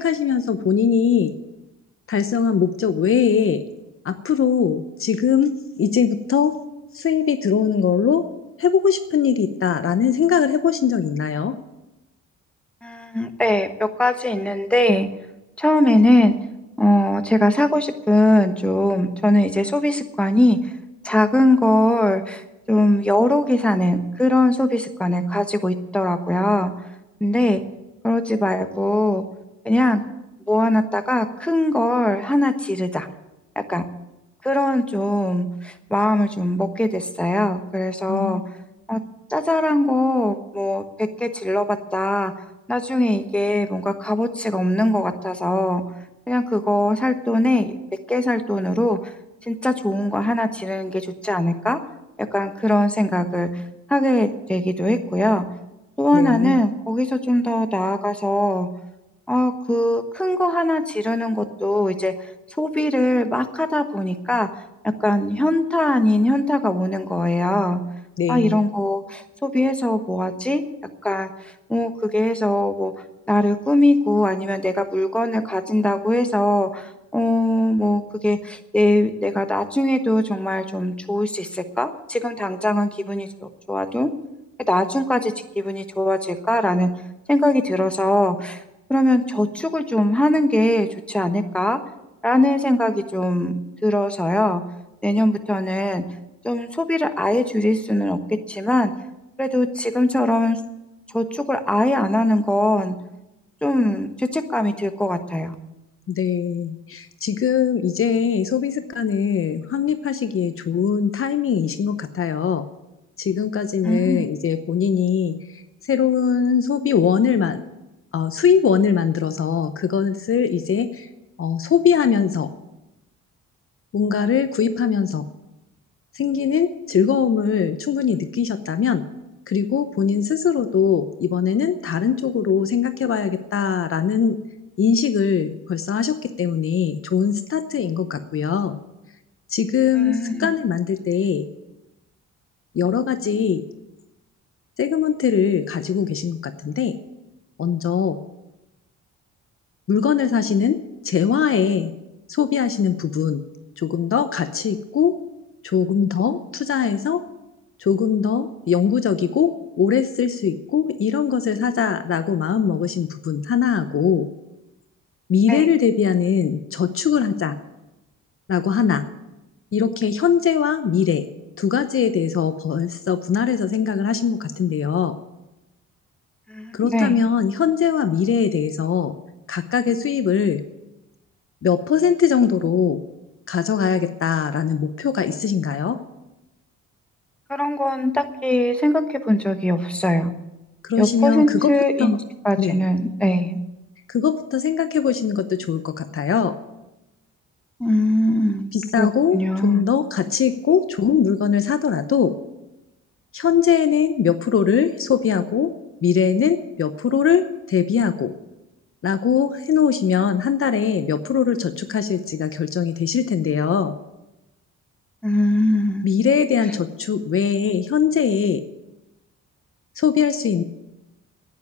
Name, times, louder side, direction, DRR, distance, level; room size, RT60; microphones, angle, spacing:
voice 1, 0.0-1.3 2.1-3.6 4.0-6.6 6.9-8.3 8.6-11.5 38.1-38.4 56.1-56.6 68.2-68.6 106.1-112.7 113.2-115.4 115.8-117.6 118.1-121.1 121.4-122.5 123.9-125.2 126.1-129.0 129.5-134.4 134.8-138.8 139.5-141.5 142.7-143.6 144.8-147.0 147.6-148.2 149.9-150.8 151.0-151.9 152.3-153.4 153.8-155.2 155.6-157.2 157.8-164.3 165.3-167.6 168.5-169.0 169.7-171.3 171.6-175.1 176.7-179.2 179.5-180.6 181.6-183.0 183.5-186.0 190.8-191.7 192.0-192.2 192.6-192.8 194.1-196.5 198.7-202.3 203.3-205.7 206.0-208.3 209.0-213.9 216.0-218.6 220.0-220.6, left 7 dB, 45° left, 10 dB, 0.9 m, -21 dB
voice 2, 12.8-15.1 15.6-16.3 16.8-20.6 21.0-26.7 27.2-27.6 28.0-29.2 29.6-30.0 30.5-33.1 33.6-33.8 34.4-38.4 38.9-39.0 39.3-42.3 42.7-45.8 46.3-47.7 48.1-49.1 49.5-51.8 52.3-53.5 53.9-55.5 56.0-58.7 59.3-62.1 62.6-64.5 65.0-67.8 68.3-70.6 71.0-71.3 71.7-72.9 73.3-84.1 84.7-86.9 87.3-88.6 88.9-91.8 92.2-94.6 95.0-96.0 96.4-98.2 98.5-98.9 99.4-100.6 101.1-103.0 103.6-105.5 113.8-114.3 140.0-140.5 165.5-165.7 176.5-177.2 187.5-190.3 191.0-192.2 192.4-193.6 197.8-198.7 199.0-199.9 215.2-216.1, left 1 dB, 5° left, 7 dB, 1.2 m, -21 dB
10.5 x 9.8 x 9.6 m, 0.96 s
cardioid pair, 90°, 30 cm